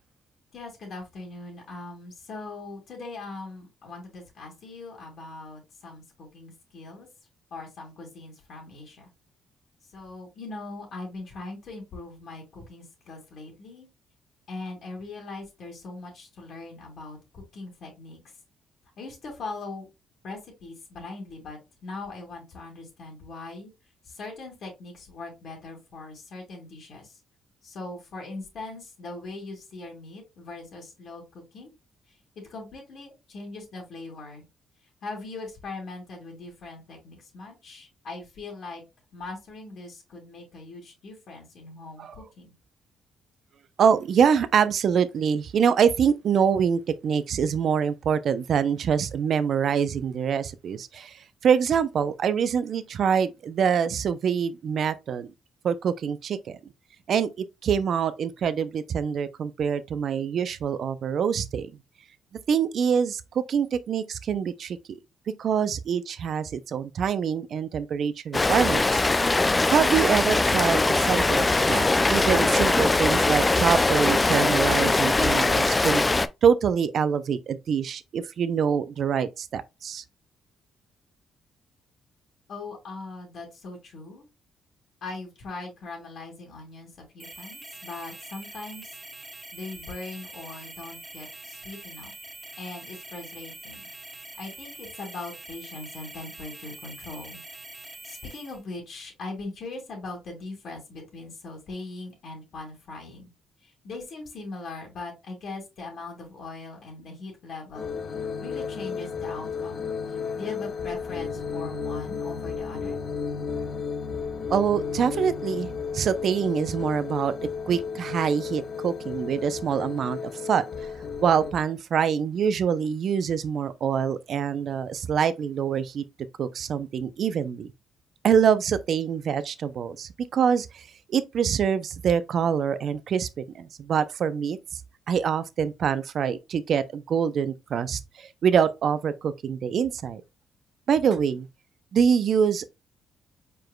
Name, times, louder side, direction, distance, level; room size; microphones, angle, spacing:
voice 1, 0.5-7.1 7.5-9.1 9.9-13.9 14.5-18.2 19.0-19.9 20.2-23.7 24.0-27.2 27.6-31.7 32.4-34.4 35.0-38.8 39.1-42.5 82.5-84.2 85.0-89.0 89.5-92.1 92.6-93.9 94.4-97.4 97.8-103.3 103.6-108.0 108.4-109.9 110.3-113.0, left 3 dB, 65° left, 2.4 m, -40 dB
voice 2, 43.8-55.3 55.6-56.6 57.1-61.7 62.5-65.0 65.4-69.0 69.7-76.0 76.4-80.0 114.5-117.3 117.7-120.2 120.4-120.6 121.2-126.0 126.4-127.7 128.2-134.6 135.1-140.2 140.9-141.5 141.9-142.7, right 7 dB, 60° right, 0.5 m, -25 dB
Rain, 68.3-76.3, left 2 dB, 20° left, 0.4 m, -21 dB
sound 1, 87.2-98.6, right 2 dB, 20° right, 1.1 m, -44 dB
sound 2, 107.7-121.5, left 6 dB, 45° left, 1.0 m, -33 dB
4.9 x 4.6 x 2.3 m
cardioid pair, 90°, 0 cm